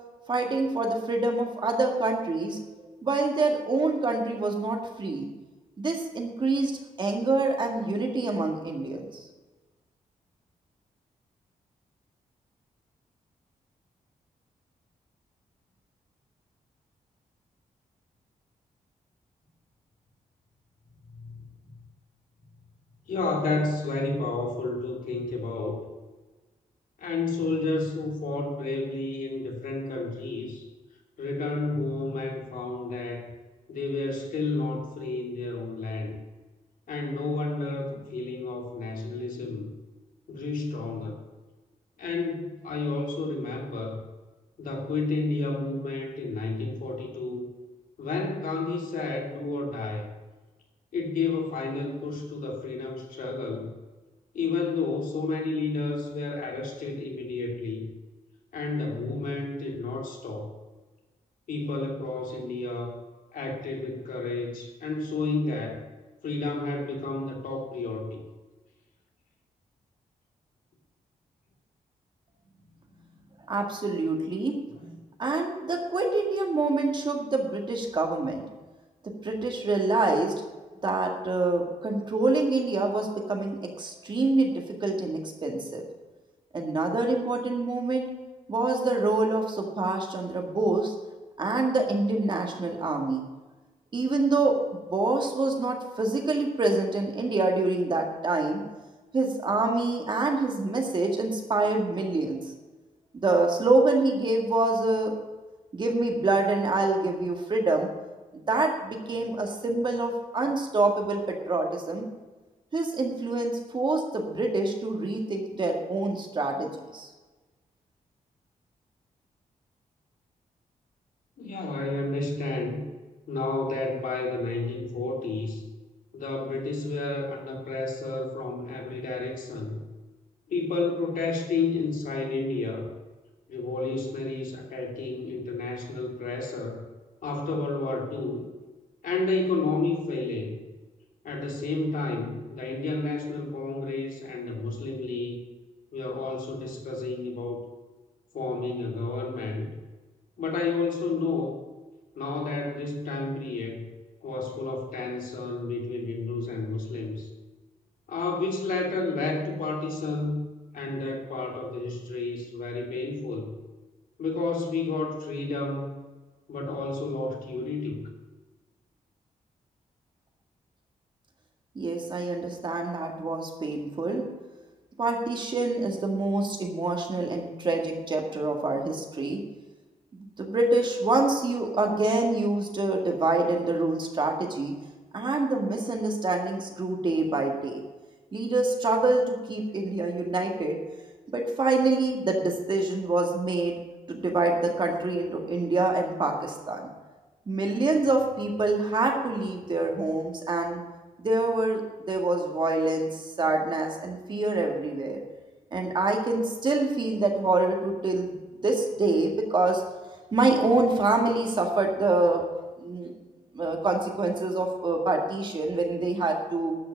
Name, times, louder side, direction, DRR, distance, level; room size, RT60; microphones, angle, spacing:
voice 1, 0.3-2.6 3.0-5.3 5.8-6.7 7.0-9.2 73.5-74.6 75.2-78.4 79.2-80.3 80.8-85.8 86.5-88.1 88.5-90.9 91.4-93.2 93.9-98.6 99.1-102.4 103.1-105.1 105.7-107.9 108.5-112.1 112.7-117.1 171.8-174.2 175.0-179.4 180.2-184.7 185.1-187.8 188.3-190.8 191.3-193.8 194.1-196.9 197.5-200.8 201.2-205.2 205.7-208.4 208.6-209.8 210.3-212.4 212.8-213.1 213.5-216.7, right 2 dB, 35° right, 2 dB, 1.9 m, -26 dB
voice 2, 23.1-25.8 27.0-30.7 31.2-33.3 33.7-36.2 36.9-39.7 40.3-41.1 42.0-44.0 44.6-47.4 48.0-50.1 50.9-53.7 54.3-57.9 58.5-60.5 61.5-63.0 63.3-65.8 66.2-68.2 74.8-74.9 101.6-101.7 121.4-122.9 123.3-125.6 126.1-129.8 130.5-132.9 133.5-136.8 137.2-138.4 139.0-140.6 141.2-145.4 145.9-147.6 148.3-149.7 150.4-151.5 152.2-153.9 154.2-157.3 158.1-160.4 160.7-163.6 164.2-166.0 166.5-168.1, left 3 dB, 80° left, 1 dB, 2.8 m, -31 dB
12.5 x 6.0 x 8.6 m, 1.2 s
wide cardioid pair, 165°, 14 cm